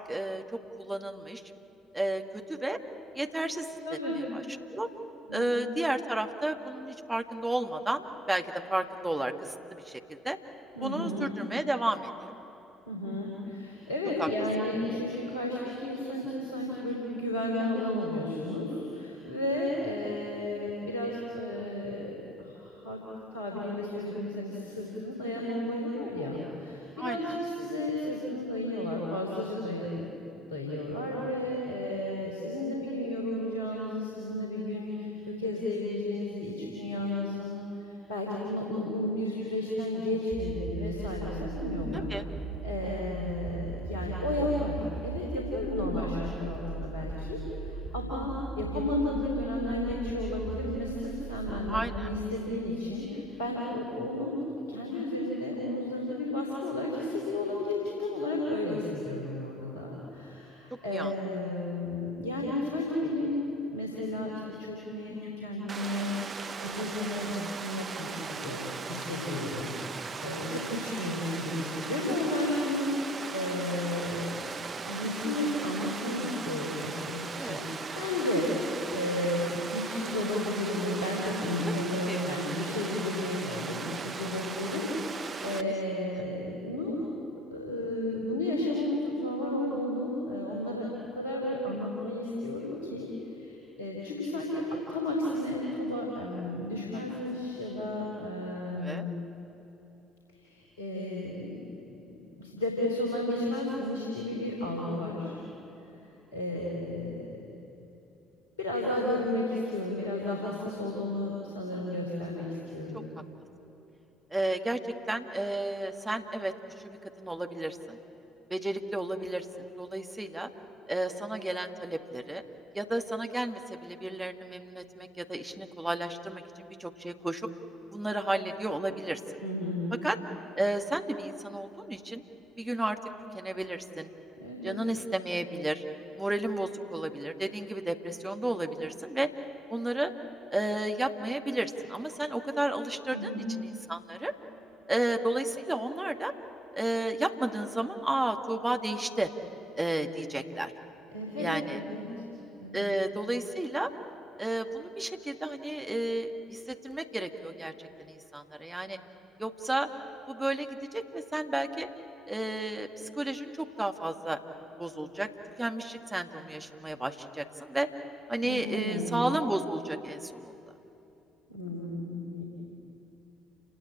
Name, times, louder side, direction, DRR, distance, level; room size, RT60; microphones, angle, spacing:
voice 1, 0.1-1.4 1.9-2.8 3.1-3.7 4.3-4.4 4.7-4.9 5.3-9.5 9.8-10.4 10.8-12.3 14.2-14.3 27.0-27.4 41.9-42.3 51.7-52.1 60.9-61.1 77.4-77.6 81.6-81.7 82.1-82.3 98.7-99.1 112.9-113.0 114.3-116.5 116.8-118.0 118.5-120.5 120.9-122.4 122.7-127.5 127.9-129.2 130.0-130.2 130.6-132.2 132.6-133.0 133.3-134.1 134.6-135.8 136.2-139.3 139.7-140.1 140.5-144.3 144.9-146.3 146.7-149.3 149.8-150.7 151.4-151.8 152.7-153.9 154.4-159.0 159.4-159.9 160.3-161.9 162.3-162.9 163.2-164.4 164.8-165.3 165.6-167.9 168.3-170.6, right 1 dB, 10° right, 5 dB, 2.0 m, -32 dB
voice 2, 3.9-4.2 5.3-5.6 10.7-11.3 12.9-30.0 30.5-42.1 42.6-54.4 54.7-63.3 63.7-69.7 70.2-72.9 73.3-74.3 74.8-77.6 77.9-78.5 78.9-87.0 87.5-94.6 94.9-99.1 100.4-101.6 102.4-105.4 106.3-107.3 108.6-113.0 129.4-129.9 134.4-134.8 143.1-143.4 151.1-152.2 152.6-152.9 168.4-169.2 171.5-172.4, left 1 dB, 80° left, -2 dB, 3.7 m, -33 dB
sound 1, 40.3-52.2, right 3 dB, 65° right, 3.0 m, -38 dB
Water, 65.7-85.6, right 5 dB, 35° right, 1.1 m, -38 dB
29.5 x 18.0 x 8.7 m, 3.0 s
figure-of-eight pair, 50°, 0 cm